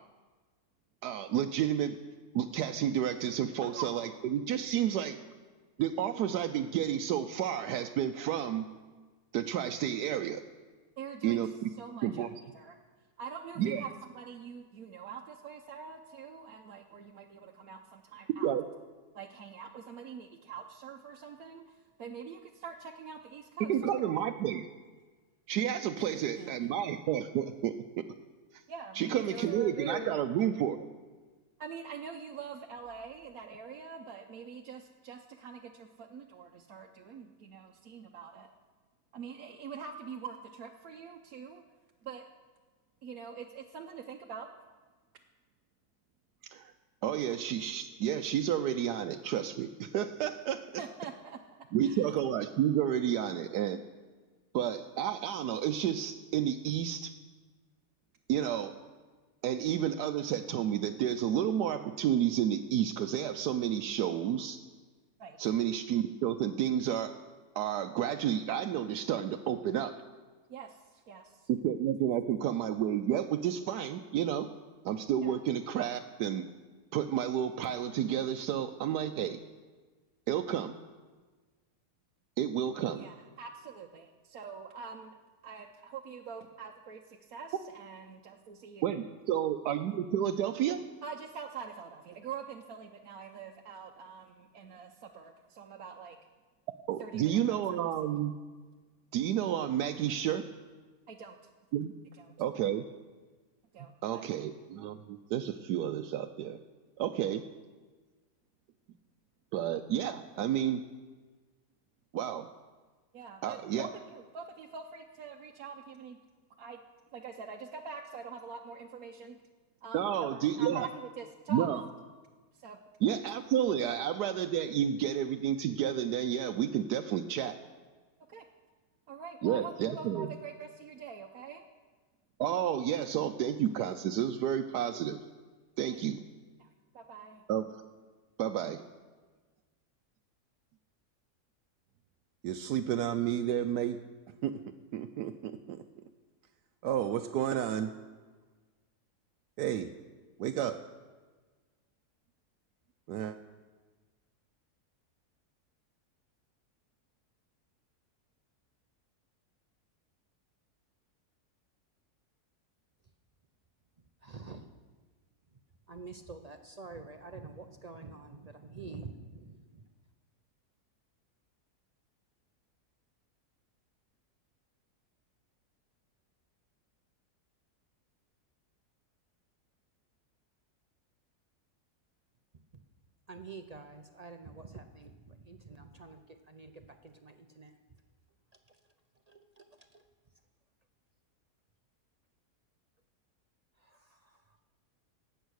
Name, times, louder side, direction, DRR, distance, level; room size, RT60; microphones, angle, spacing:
voice 1, 1.0-2.0 2.3-5.2 5.8-8.7 9.3-10.4 11.2-11.7 12.0-12.3 13.6-13.8 18.4-18.6 23.7-24.7 25.5-28.0 28.9-30.8 46.5-46.7 47.0-50.8 51.7-53.8 54.5-57.1 58.3-58.7 59.4-64.6 65.4-67.1 67.6-69.9 71.5-74.5 74.8-76.5 76.9-79.4 80.3-80.7 82.4-83.0 88.8-90.8 96.9-98.3 99.1-100.4 101.7-101.9 102.4-102.9 104.0-106.6 107.0-107.4 109.5-110.8 112.1-112.5 113.4-113.9 119.9-120.9 121.5-121.8 123.0-127.6 129.4-130.3 132.4-135.2 135.8-136.2 137.5-137.7 138.4-138.8 142.4-144.0 144.4-144.6 144.9-145.8 146.8-147.9 149.6-149.9 150.4-150.8 153.1-153.4, right 10 dB, 90° right, 6 dB, 1.2 m, -31 dB
voice 2, 11.0-12.3 12.5-12.8 13.2-18.5 19.1-24.1 28.7-29.6 31.6-38.5 39.1-41.6 42.0-42.2 43.0-44.5 50.8-52.1 65.2-65.4 70.5-70.8 71.1-71.5 75.2-75.4 82.6-85.1 85.4-89.0 91.0-96.2 97.0-97.8 101.1-101.4 102.2-102.3 103.7-104.2 113.1-116.2 116.6-116.8 117.1-119.4 119.8-120.9 121.2-121.7 122.6-122.8 128.3-128.4 129.1-131.7 136.6-136.7 136.9-137.4, right 6 dB, 70° right, 2 dB, 1.1 m, -45 dB
voice 3, 25.9-26.7 29.3-30.2 164.2-164.7 165.9-169.8 182.7-182.8 183.3-187.7 188.7-188.8 189.3-189.7 189.9-190.0 193.8-194.4, right 3 dB, 50° right, 6 dB, 0.4 m, -46 dB
18.5 x 8.1 x 6.4 m, 1.4 s
omnidirectional pair, 1.7 m